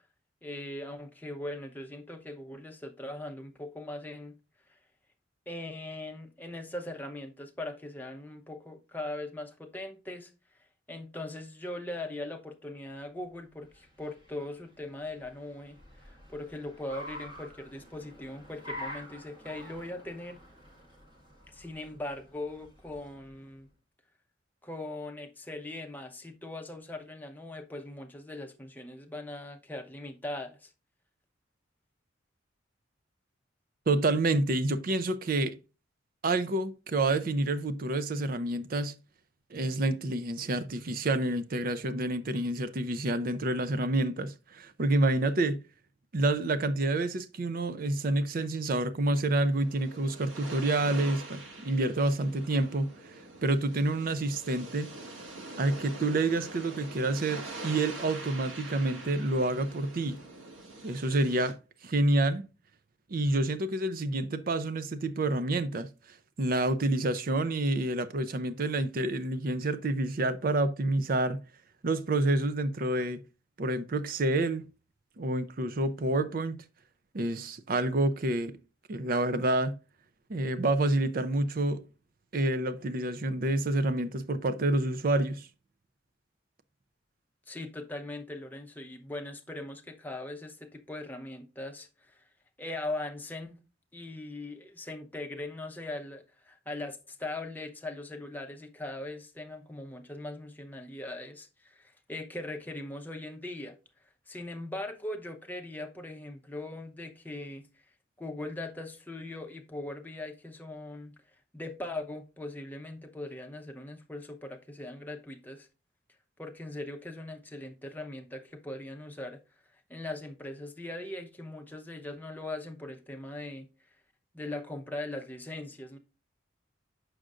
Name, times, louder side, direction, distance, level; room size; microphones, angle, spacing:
voice 1, 0.4-4.4 4.7-4.8 5.5-10.3 10.9-20.4 21.5-23.7 24.6-30.7 87.5-92.3 92.6-93.6 93.9-103.8 104.3-107.7 108.2-111.1 111.5-115.7 116.4-119.4 119.9-123.7 124.3-126.0, left 2 dB, 10° left, 0.7 m, -40 dB
Car, 13.3-23.6, left 1 dB, 25° right, 1.7 m, -48 dB
voice 2, 33.9-35.6 36.2-39.0 39.5-45.6 46.1-52.9 53.4-54.9 55.6-60.2 60.8-62.5 63.1-65.9 66.4-71.4 71.8-73.2 73.6-74.7 75.2-76.6 77.1-78.6 78.9-79.8 80.3-81.9 82.3-85.5, right 2 dB, 45° right, 0.5 m, -28 dB
sound 1, 49.3-61.5, right 2 dB, 85° right, 1.7 m, -44 dB
7.7 x 6.3 x 2.4 m
head